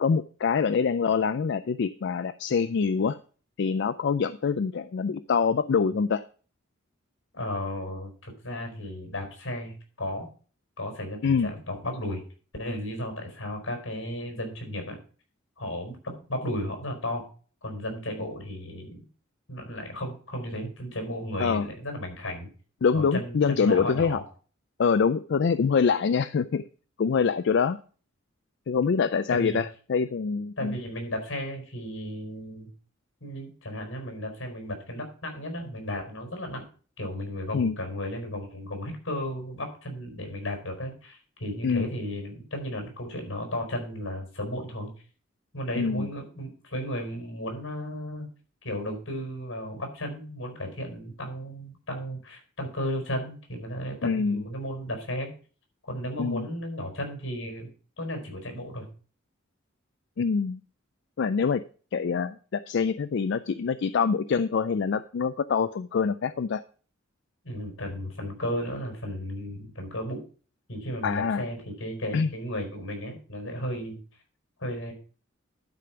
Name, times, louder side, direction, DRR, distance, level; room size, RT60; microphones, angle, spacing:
voice 1, 0.0-3.2 3.6-6.2 11.2-11.5 21.4-21.7 22.8-24.2 24.8-26.6 27.0-27.8 28.7-30.8 37.5-37.8 41.6-41.9 45.8-46.1 54.0-54.4 56.2-56.5 60.2-60.6 61.2-61.6 61.9-66.6 71.0-71.4 72.1-72.3, left 5 dB, 60° left, 13 dB, 0.4 m, -25 dB
voice 2, 7.3-10.3 10.8-12.2 12.6-15.0 15.6-17.3 17.6-19.0 19.5-22.5 22.9-24.2 29.3-29.6 30.6-32.7 33.2-36.6 37.0-44.9 45.5-48.3 48.6-55.3 55.8-57.7 58.0-58.9 67.4-70.2 70.7-74.0 74.6-74.9, equal, 80° left, 4 dB, 4.6 m, -34 dB
12.0 x 5.2 x 5.7 m, 0.40 s
head